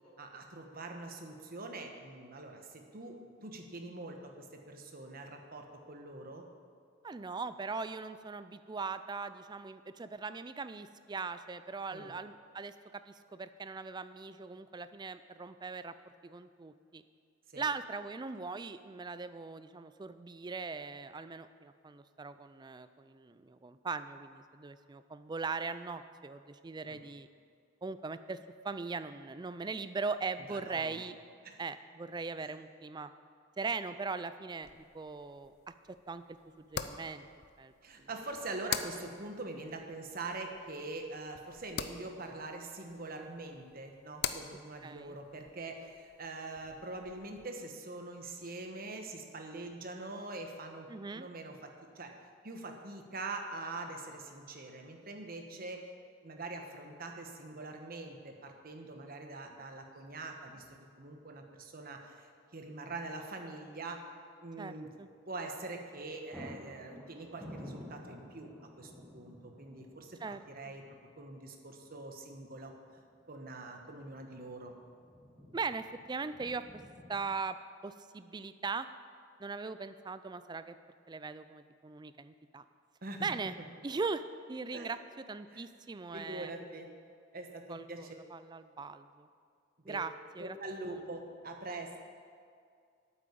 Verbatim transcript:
a a trovare una soluzione, mhmm, allora se tu tu ci tieni molto a queste persone, al rapporto con loro? Ma no, però io non sono abituata, diciamo in cioè per la mia amica mi dispiace, però al Mh. al adesso capisco perché non aveva amici o comunque alla fine rompeva i rapporti con tutti. Sì. L'altra vuoi o non vuoi me la devo diciamo sorbire, almeno fino a quando starò con con il mio compagno, quindi se dovessimo convolare a nozze o decidere Mh. di comunque metter su famiglia non non me ne libero e vorrei Dai. eh, vorrei avere un clima sereno, però alla fine dico accetto anche il tuo suggerimento, cioè Ma forse allora a questo punto mi vien da pensare che, uhm, forse è meglio parlare singolarmente, no, con una di Okay. loro, perché, uhm, probabilmente se sono insieme si spalleggiano e fanno un pochino Mh-mh. meno fati cioè più fatica ad essere sincere, mentre invece magari affrontate singolarmente, partendo magari da dalla cognata, visto che comunque è una persona che rimarrà nella famiglia, Certo. mhmm, può essere che, ehm, ottieni qualche risultato in più a questo punto. Quindi forse Certo. partirei proprio con un discorso singolo con con ognuna di loro. Bene, effettivamente io a questa possibilità non avevo pensato, ma sarà che perché le vedo come tipo un'unica entità. Bene, io ti ringrazio tantissimo e Figurati, è stato un colgo la piace palla al balzo. Bene, in Grazie, bocca al grazie mille. lupo. A pres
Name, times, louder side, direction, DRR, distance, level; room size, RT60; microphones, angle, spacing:
voice 1, 0.2-6.4 11.9-12.1 17.5-17.6 26.9-27.0 30.5-30.9 31.4-31.6 32.4-32.5 37.8-50.9 51.1-52.1 52.4-55.9 56.2-62.3 62.5-64.0 64.4-64.9 65.3-68.5 68.8-70.8 71.2-72.7 73.3-74.8 83.0-83.3 84.7-84.9 85.5-85.7 86.1-86.9 87.3-88.1 89.9-90.0 90.4-92.0, right 2 dB, 45° right, 4 dB, 1.2 m, -44 dB
voice 2, 7.0-15.9 16.2-17.0 17.6-27.3 27.8-28.4 28.6-31.1 31.6-33.1 33.6-35.5 36.1-36.2 36.6-37.3 37.6-37.7 38.0-38.1 44.8-45.2 50.9-51.3 64.6-64.7 65.0-65.1 70.2-70.4 75.5-76.6 77.1-77.6 77.8-78.9 79.4-80.8 81.1-82.6 83.2-83.5 83.8-84.2 84.5-85.0 85.3-86.5 87.7-89.3 89.8-91.0, right 4 dB, 20° right, 12 dB, 0.4 m, -40 dB
sound 1, 34.6-47.5, left 8 dB, 55° left, 0.5 m, -45 dB
sound 2, 61.2-61.5 61.7-61.8 65.5-65.7 66.0-77.4, left 1 dB, ahead, 1.5 m, -53 dB
8.9 x 8.5 x 6.8 m, 2.2 s
head